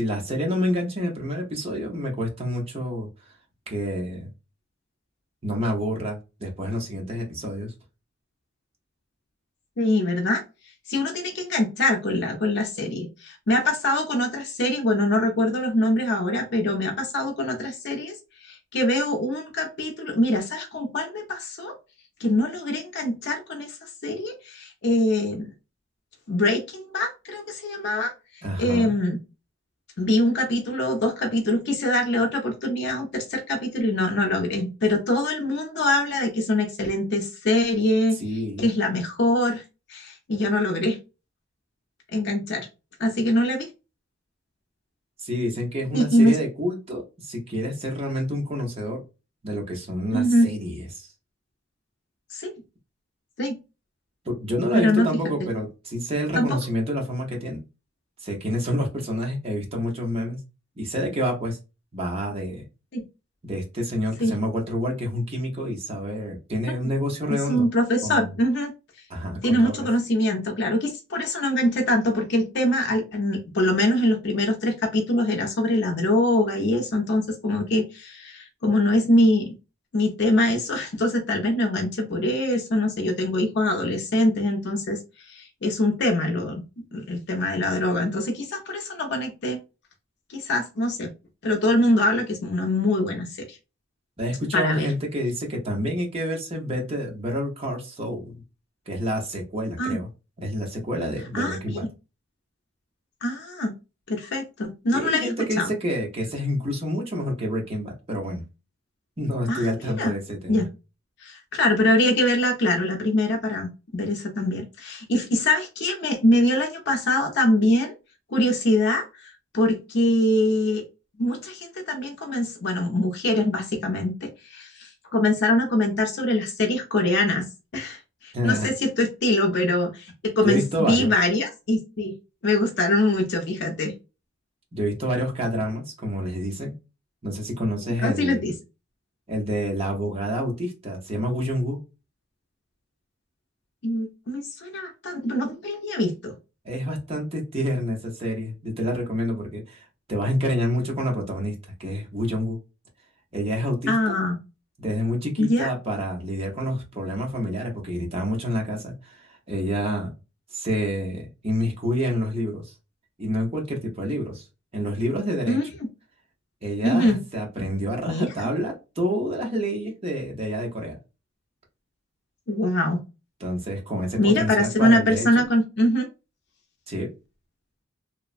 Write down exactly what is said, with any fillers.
Si la serie no me engancha en el primer episodio, me cuesta mucho que no me aburra después en los siguientes episodios. Sí, ¿verdad? Si uno tiene que enganchar con la, con la serie. Me ha pasado con otras series, bueno, no recuerdo los nombres ahora, pero me ha pasado con otras series que veo un capítulo. Mira, ¿sabes con cuál me pasó? Que no logré enganchar con esa serie. Eh, Breaking Bad, creo que se llamaba. Ajá. Em, Vi un capítulo, dos capítulos, quise darle otra oportunidad a un tercer capítulo y no, no logré. Pero todo el mundo habla de que es una excelente serie, que Sí. es la mejor, y yo no logré enganchar. Así que no la vi. Sí, dicen que es una Y, y me... serie de culto si quieres ser realmente un conocedor de lo que son las Ujú, series. sí, sí, Pu- Yo no la he pero visto no, tampoco, fíjate, pero sí sé el tampoco. reconocimiento y la fama que tiene. Sé quiénes son los personajes, he visto muchos memes y sé de qué va, pues. Va de, Sí, de este señor que se llama sí. Walter White, que es un químico y sabe, tiene un negocio Es un redondo profesor. con, Ujú. ajá, Tiene mucho contadores. conocimiento, claro. Quizás por eso no enganché tanto, porque el tema, al- en- por lo menos en los primeros tres capítulos, era sobre la droga y eso, entonces como que, como no es mi, mi tema eso, entonces tal vez no enganché por eso, no sé, yo tengo hijos adolescentes, entonces es un tema lo- el tema de la droga, entonces quizás por eso no conecté, quizás, no sé, pero todo el mundo habla que es una muy buena serie He para escuchado ver. gente que dice que también hay que verse Better, Better Call Saul, que es la secuela, Ah, creo. Es la secuela de, de ah, Breaking Bad. mira, ah, perfecto. Y No, no hay la había gente que dice escuchado. que, que ese es incluso mucho mejor que Breaking Bad, pero bueno, no estoy Ah, al tanto de mira, ese tema. ya. Claro, pero habría que verla, claro, la primera para ver esa también. Y, y ¿sabes qué? Me, me dio el año pasado también curiosidad porque mucha gente también comenzó, bueno, mujeres básicamente, comenzaron a comentar sobre las series coreanas. No sé si es tu estilo, pero eh, Yo he comenz- visto vi varios. varias y sí, me gustaron mucho, fíjate. Yo he visto varios K-dramas, como les dicen. No sé si conoces Así les el, dice. el de la abogada autista. Se llama Woo Jung-woo. Y me suena bastante, pero no me lo había visto. Es bastante tierna esa serie. Yo te la recomiendo porque te vas a encariñar mucho con la protagonista, que es Woo Jung-woo. Ella es autista Ah, desde muy ¿ya? chiquita para lidiar con los problemas familiares, porque gritaba mucho en la casa. Ella se inmiscuye en los libros, y no en cualquier tipo de libros, en los libros de derecho. Mm, Ella ujú. se aprendió a Mira, rajatabla todas las leyes de, de allá de Corea. wow. Entonces, con ese Mira, para potencial ser para una el persona derecho, con... ujú. sí,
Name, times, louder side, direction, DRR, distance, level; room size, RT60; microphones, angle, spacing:
voice 1, 0.0-3.1 3.7-4.3 5.4-7.7 28.4-28.9 38.2-38.7 45.2-49.0 49.4-51.1 54.2-57.6 58.2-60.4 60.8-61.6 61.9-62.6 63.4-67.7 68.0-68.3 69.1-69.9 94.2-98.4 98.9-100.1 100.4-101.9 104.9-108.4 109.2-110.6 128.3-128.7 130.4-131.1 134.7-136.7 137.2-138.4 139.3-141.8 146.6-149.8 150.1-151.5 151.8-152.6 153.3-154.1 154.8-160.1 160.5-162.7 163.2-164.4 164.7-165.6 166.6-171.0 173.4-175.3 176.9-177.1, equal, 30° right, 0 dB, 0.8 m, -28 dB
voice 2, 9.8-10.4 10.9-18.2 18.4-21.7 22.2-23.8 24.0-25.5 26.3-28.1 28.6-29.2 30.0-38.2 38.6-39.6 39.9-41.0 42.1-42.7 43.0-43.7 45.9-46.4 50.1-50.5 52.3-52.5 53.4-53.6 54.7-55.3 56.4-56.6 62.9-63.0 64.2-64.3 67.3-68.7 69.4-79.6 79.9-85.0 85.3-86.6 86.9-89.6 90.3-91.1 91.4-93.6 94.5-94.9 99.8-100.0 101.3-101.6 103.2-103.7 104.1-105.3 105.6-105.7 109.5-110.1 110.5-110.6 111.2-117.9 118.3-120.8 121.2-127.5 127.7-132.1 132.4-133.9 138.0-138.5 143.8-146.3 153.9-154.4 155.4-155.7 165.5-165.6 166.8-167.2 168.0-168.5 172.5-173.0 174.2-176.0, left 1 dB, 60° left, 3 dB, 0.5 m, -23 dB
3.0 x 2.1 x 2.5 m, 0.28 s
head